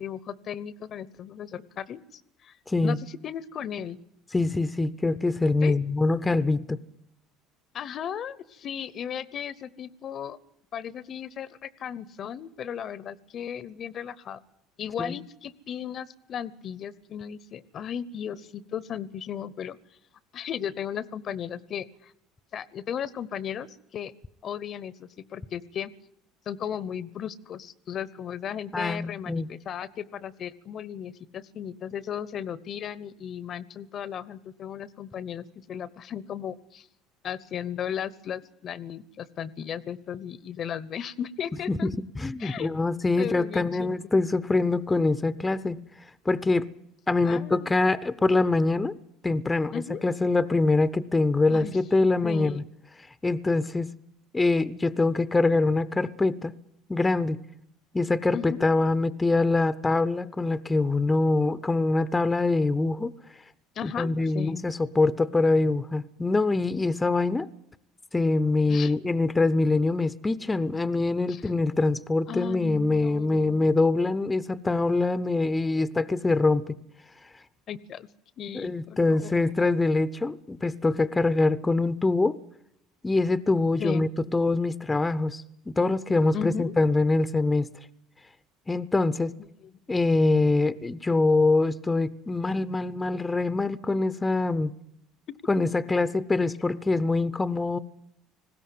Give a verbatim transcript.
dibujo técnico con este profesor Carlos. No sé Sí, si tienes con él. sí, sí, sí, creo que es el ¿Sí? mismo, uno calvito. Ajá, sí, y mira que ese tipo parece así ser recansón, pero la verdad es que es bien relajado. Igual Sí, es que pide unas plantillas que uno dice, ay, Diosito santísimo, pero ay, yo tengo unas compañeras que, o sea, yo tengo unos compañeros que odian eso, sí, porque es que son como muy bruscos, tú sabes, como esa gente ah, sí, remanipesada que para hacer como lineecitas finitas, eso se lo tiran y, y manchan toda la hoja, entonces tengo unas compañeras que se la pasan como haciendo las, las, plani- las plantillas estas y, y se las venden. no, sí, Pero es yo muy también estoy chistoso. sufriendo con esa clase, porque a mí me Ah, toca por la mañana temprano, esa ujú. clase es la primera que tengo de las Ay, siete de la mañana, sí. entonces eh, yo tengo que cargar una carpeta grande y esa Ujú. carpeta va metida a la tabla con la que uno, como una tabla de dibujo, Ajá, donde uno se sí. soporta para dibujar. No, y, y esa vaina se me, en el Transmilenio me espichan, a mí en el, en el transporte Ay, me, me, me, me no. doblan esa tabla me, y está que se rompe. Ay, qué asquito, Entonces, no. tras del hecho, pues toca cargar con un tubo y ese tubo yo Sí. meto todos mis trabajos, todos los que vamos Ujú. presentando en el semestre. Entonces, Sí. eh, yo estoy mal, mal, mal, re mal con esa, con esa clase, pero es porque es muy incómodo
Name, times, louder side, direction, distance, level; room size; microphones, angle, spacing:
voice 1, 0.0-2.6 2.8-3.0 3.2-4.0 5.6-5.8 7.7-10.4 10.7-14.4 14.8-19.8 20.3-22.1 22.5-24.1 24.4-25.9 26.5-36.9 37.2-41.9 42.4-42.7 43.2-43.9 47.2-47.7 49.7-50.0 51.5-51.8 52.2-52.6 58.3-58.7 63.7-64.1 64.3-64.7 68.7-68.9 71.3-71.5 72.3-73.7 77.7-78.1 78.4-79.4 83.8-84.1 86.3-86.7 89.6-89.7, left 8 dB, 45° left, 0.9 m, -36 dB
voice 2, 2.7-3.0 4.3-6.8 15.0-15.2 28.7-29.5 41.7-41.8 42.2-45.8 46.3-46.7 47.1-49.0 49.2-52.6 53.2-53.9 54.3-56.5 56.9-57.4 57.9-63.1 63.8-67.5 68.1-76.8 78.5-82.4 83.0-87.7 88.7-89.3 89.9-94.7 95.5-97.8, left 3 dB, 15° left, 0.8 m, -24 dB
20.0 x 16.5 x 9.4 m
supercardioid pair, 110°, 0 cm